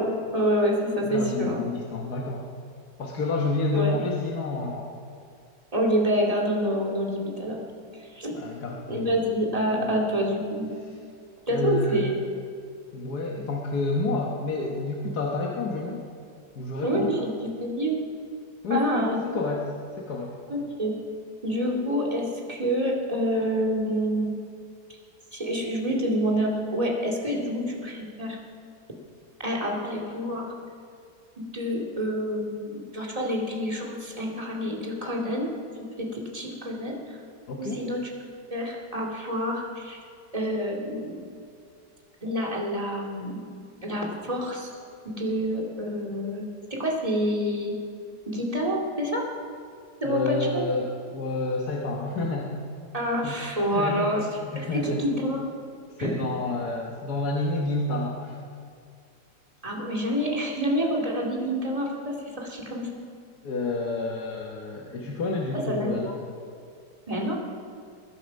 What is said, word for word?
Ouais, ouais, ouais, c'est ça, c'est sûr, hein. À distance, d'accord. Parce que là, je viens de Ouais. demander, sinon, OK, bah, gardons nos nos limites alors. bah, garde tes limites. Vas-y, à à toi du coup. De toute façon, c'est Heu, ouais, donc heu, moi, mais du coup, tu as répondu, non? Ou je oui, réponds j'ai encore? j'ai dit Oui, oui, ah, oui, c'est correct, c'est correct. OK. Du coup, est-ce que, hem, si je je voulais te demander un truc. Ouais, est-ce que du coup tu préfères a avoir les pouvoirs de, heu, genre tu vois l'intelligence incarnée de Conan, du détective Conan, ou OK. sinon tu préfères avoir, hem, la la, mmh, la force de, heu, c'était quoi? C'est Gintama, c'est ça? De One Punch Man? Heu, ouais, Saitama. Ah voilà, super. C'est qui Gintama? C'est dans, heu, c'est dans l'anime Gintama. Ah ouais, jamais jamais regardé Gintama, pourquoi c'est sorti comme ça? Heu, et tu connais du Ah ça coup, donne heu, quoi? Bah non.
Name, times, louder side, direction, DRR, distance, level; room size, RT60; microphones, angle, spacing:
voice 1, 0.0-1.7 3.7-4.0 5.7-7.6 8.0-8.4 8.9-10.7 11.5-12.1 16.8-18.0 18.7-19.2 20.5-20.9 21.4-24.3 25.3-28.4 29.4-30.5 31.4-37.2 37.6-38.1 38.5-40.0 40.3-41.2 42.2-43.5 43.8-44.7 45.0-47.7 48.3-49.2 50.0-50.6 52.9-54.3 54.6-55.5 56.0-56.2 59.6-62.9 65.0-65.1 65.5-66.1 67.1-67.4, equal, 20° right, -2 dB, 2.3 m, -27 dB
voice 2, 1.0-2.5 3.0-4.9 8.3-9.2 9.8-10.0 11.5-12.1 12.9-16.0 16.6-17.3 18.6-19.7 20.0-20.3 37.5-37.9 50.0-52.7 53.2-53.3 53.8-54.1 54.5-55.0 56.0-58.4 63.4-66.1, left 3 dB, 65° left, -1 dB, 1.7 m, -29 dB
21.0 x 11.5 x 5.2 m, 2.3 s
omnidirectional pair, 1.9 m